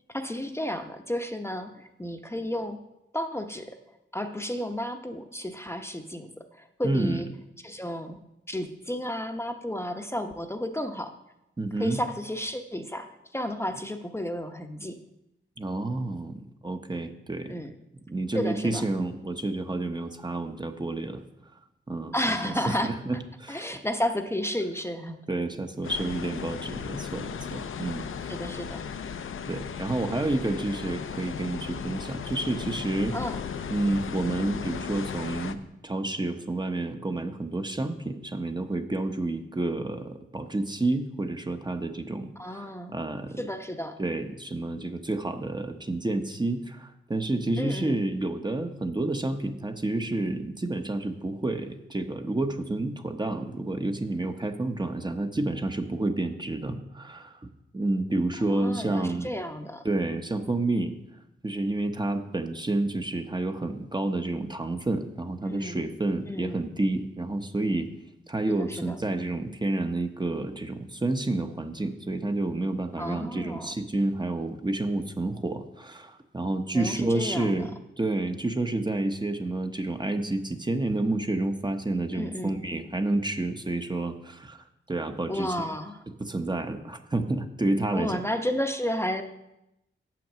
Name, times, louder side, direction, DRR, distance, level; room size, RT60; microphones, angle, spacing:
voice 1, 0.0-2.8 3.1-3.8 4.1-7.3 7.6-8.2 8.5-11.1 11.8-15.0 17.5-17.7 18.3-18.8 22.1-22.9 23.5-25.2 28.3-28.8 33.1-33.4 42.4-43.0 43.4-44.0 47.6-48.0 58.5-59.8 65.5-65.8 66.3-66.7 68.5-69.0 73.0-73.7 76.7-77.7 82.1-82.6 85.3-86.0 87.9-89.2, left 1 dB, 10° left, 6 dB, 0.9 m, -32 dB
voice 2, 6.8-7.2 11.6-12.0 15.6-17.6 18.1-21.2 21.9-22.1 22.4-23.8 25.3-28.1 29.5-33.2 33.7-43.4 44.0-57.5 57.7-59.3 59.8-60.9 61.4-67.9 68.3-77.7 78.0-85.5 86.2-88.2, right 2 dB, 20° right, 6 dB, 0.9 m, -29 dB
sound 1, 25.8-35.5, left 7 dB, 75° left, 0.6 m, -36 dB
7.8 x 6.0 x 7.4 m, 0.88 s
cardioid pair, 55°, 21 cm